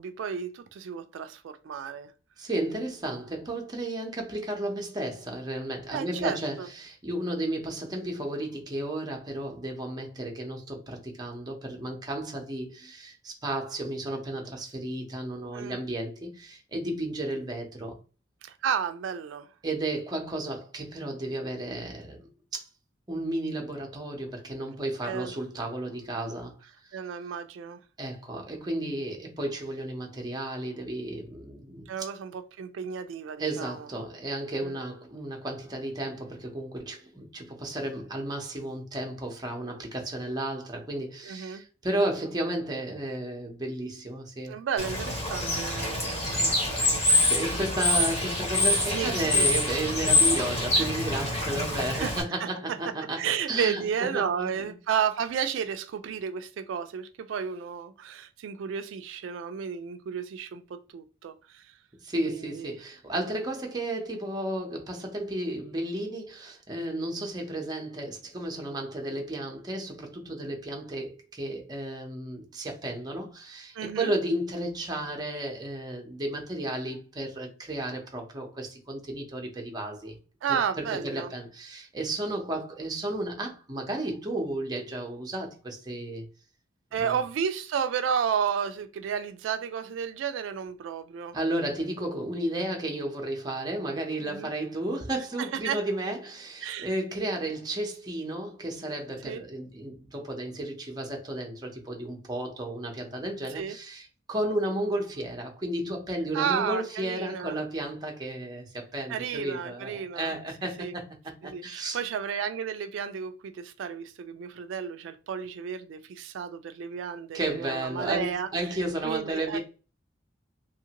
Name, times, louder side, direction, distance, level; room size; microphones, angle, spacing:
voice 1, 0.0-2.1 5.9-6.7 15.5-15.8 18.4-19.5 25.0-25.3 26.9-27.8 31.9-33.9 34.6-34.8 41.2-41.6 44.5-47.3 48.9-49.5 51.9-52.5 53.2-61.7 62.3-62.8 73.8-74.1 80.4-81.3 86.9-91.4 94.2-94.5 95.4-95.8 96.6-96.9 99.2-99.4 103.5-103.8 106.3-107.6 109.1-110.3 110.8-111.0 111.4-118.8 119.0-119.6, right 7 dB, 80° right, 0.3 m, -32 dB
voice 2, 2.4-18.0 19.6-22.6 23.1-26.6 28.0-31.9 33.4-44.5 47.3-54.7 62.0-80.2 80.5-86.2 86.9-87.2 91.3-112.0 117.3-119.6, right 1 dB, 20° right, 0.6 m, -33 dB
Bird / Water, 44.8-52.2, left 2 dB, 35° left, 1.3 m, -25 dB
2.8 x 2.5 x 2.8 m
head